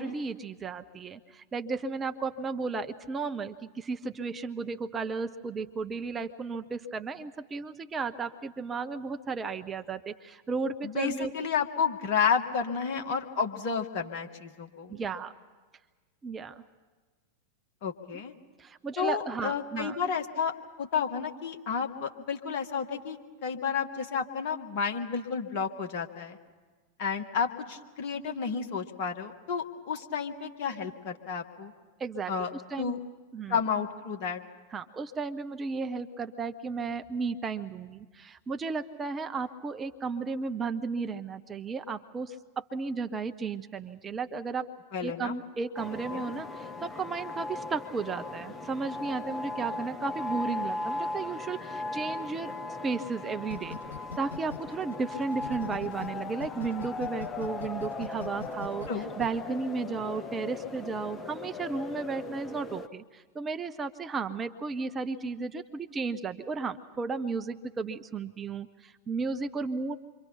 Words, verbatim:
भी ये चीज़ें आती हैं। लाइक जैसे मैंने आपको अपना बोला इट्स नॉर्मल कि किसी सिचुएशन को देखो, कलर्स को देखो, डेली लाइफ को नोटिस करना, इन सब चीज़ों से क्या आता है आपके दिमाग में बहुत सारे आइडियाज़ आते हैं। रोड पे चल रहे हो बेसिकली आपको ग्रैब करना है और ऑब्जर्व करना है चीज़ों को। या या ओके। मुझे तो ल हाँ, अ, कई हाँ। बार ऐसा होता होगा ना कि आप बिल्कुल ऐसा होता है कि कई बार आप जैसे आपका ना माइंड बिल्कुल ब्लॉक हो जाता है एंड आप कुछ क्रिएटिव नहीं सोच पा रहे हो, तो उस टाइम पे क्या हेल्प करता है आपको एग्ज़ैक्टली अ, उस time to hmm. Come out through that? हाँ, उस टाइम पे मुझे ये हेल्प करता है कि मैं मी टाइम दूँगी। मुझे लगता है आपको एक कमरे में बंद नहीं रहना चाहिए, आपको स अपनी जगहें चेंज करनी चाहिए। लाइक अगर आप वेल एक इनफ। कम एक कमरे में हो ना, तो आपका माइंड काफ़ी स्टक हो जाता है, समझ नहीं आता है मुझे क्या करना है, काफ़ी बोरिंग लगता है। मुझे लगता है you should change your spaces every day ताकि आपको थोड़ा डिफरेंट डिफरेंट वाइब आने लगे। लाइक विंडो पे बैठो, विंडो की हवा खाओ, ट्रू। बालकनी में जाओ, टेरेस पे जाओ, हमेशा रूम में बैठना इज़ नॉट ओके। तो मेरे हिसाब से हाँ, मेरे को ये सारी चीज़ें जो है थोड़ी चेंज लाती है और हाँ, थोड़ा म्यूज़िक भी कभी सुनती हूँ। म्यूज़िक और मूड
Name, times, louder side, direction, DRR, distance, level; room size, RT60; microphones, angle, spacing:
voice 1, 0.0-11.3 12.9-13.1 14.9-15.3 16.2-16.6 18.6-20.0 32.0-33.0 33.3-33.6 34.7-44.7 45.0-52.5 52.8-53.8 54.2-70.0, right 4 dB, 20° right, 7 dB, 0.8 m, -34 dB
voice 2, 10.8-14.9 17.8-18.3 19.0-26.4 27.0-31.7 32.3-32.5 32.8-33.0 33.5-34.4 44.9-45.3 46.1-46.3 58.9-59.1, left 6 dB, 45° left, 3 dB, 2.0 m, -31 dB
sound 1, 45.8-62.9, left 3 dB, 15° left, 1.1 m, -38 dB
sound 2, 53.5-56.1 56.4-59.3, left 6 dB, 65° left, 2.7 m, -40 dB
27.0 x 24.0 x 5.8 m, 1.4 s
figure-of-eight pair, 90°, 0 cm